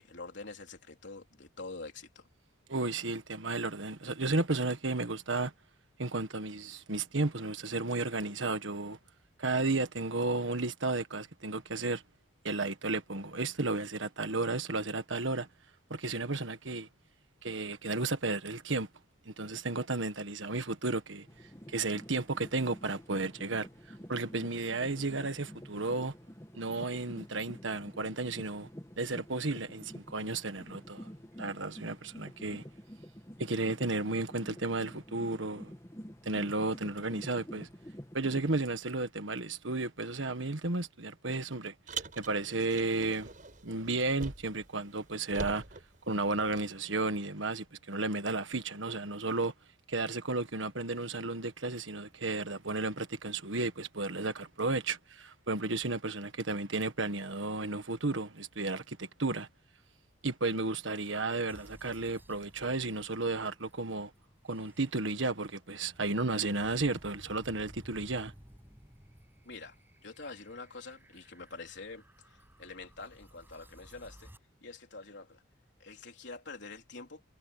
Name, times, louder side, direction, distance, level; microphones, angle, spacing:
voice 1, 0.0-2.1 69.4-69.8 70.0-72.0 72.6-74.3 74.6-75.4 75.8-77.2, left 3 dB, 60° left, 3.9 m, -46 dB
voice 2, 2.7-5.5 6.0-9.0 9.4-12.0 12.4-15.5 15.9-16.9 17.4-18.9 19.2-21.3 21.7-23.7 24.1-26.1 26.6-28.7 29.0-31.1 31.4-32.6 33.4-35.7 36.2-37.7 38.1-43.3 43.6-45.6 46.1-49.5 49.9-59.5 60.2-64.1 64.5-68.3, right 3 dB, 70° right, 1.6 m, -33 dB
sound 1, 21.3-38.5, equal, 15° left, 1.5 m, -49 dB
Car, 41.9-44.7 44.9-46.8, right 4 dB, 40° right, 6.1 m, -44 dB
sound 2, 61.5-74.4, equal, 10° right, 7.8 m, -57 dB
head